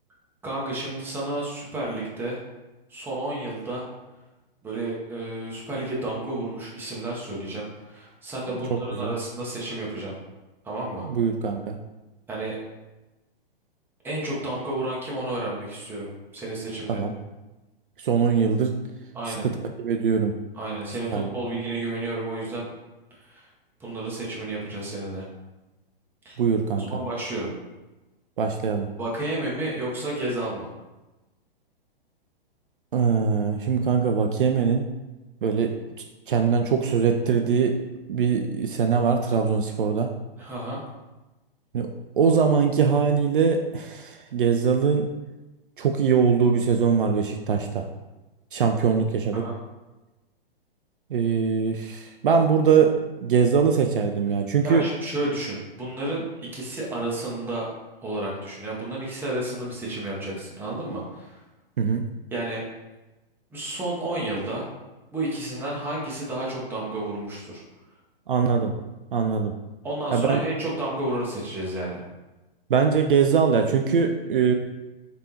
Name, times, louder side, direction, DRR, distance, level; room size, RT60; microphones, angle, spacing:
voice 1, 0.4-2.4 2.9-3.9 4.6-10.1 10.6-11.1 12.3-12.6 14.0-17.0 19.1-19.5 20.5-22.7 23.1-23.5 23.8-25.3 26.2-26.4 26.8-27.5 29.0-30.7 40.4-40.8 49.3-49.5 54.6-57.7 58.0-61.4 62.3-62.6 63.5-64.7 65.1-67.6 69.8-72.0, right 2 dB, 5° right, -5 dB, 0.8 m, -31 dB
voice 2, 11.1-11.8 16.9-17.1 18.0-18.8 19.3-19.4 19.8-20.3 21.1-21.3 26.4-26.8 28.4-28.9 32.9-34.9 35.4-35.7 36.3-37.8 38.1-40.2 41.7-41.9 42.2-45.1 45.8-47.8 48.5-49.4 51.1-52.9 53.2-54.8 61.8-62.1 68.3-68.7 69.1-69.5 70.1-70.4 72.7-74.5, right 6 dB, 60° right, 4 dB, 0.4 m, -22 dB
4.1 x 3.4 x 2.8 m, 1.1 s
figure-of-eight pair, 115°, 30 cm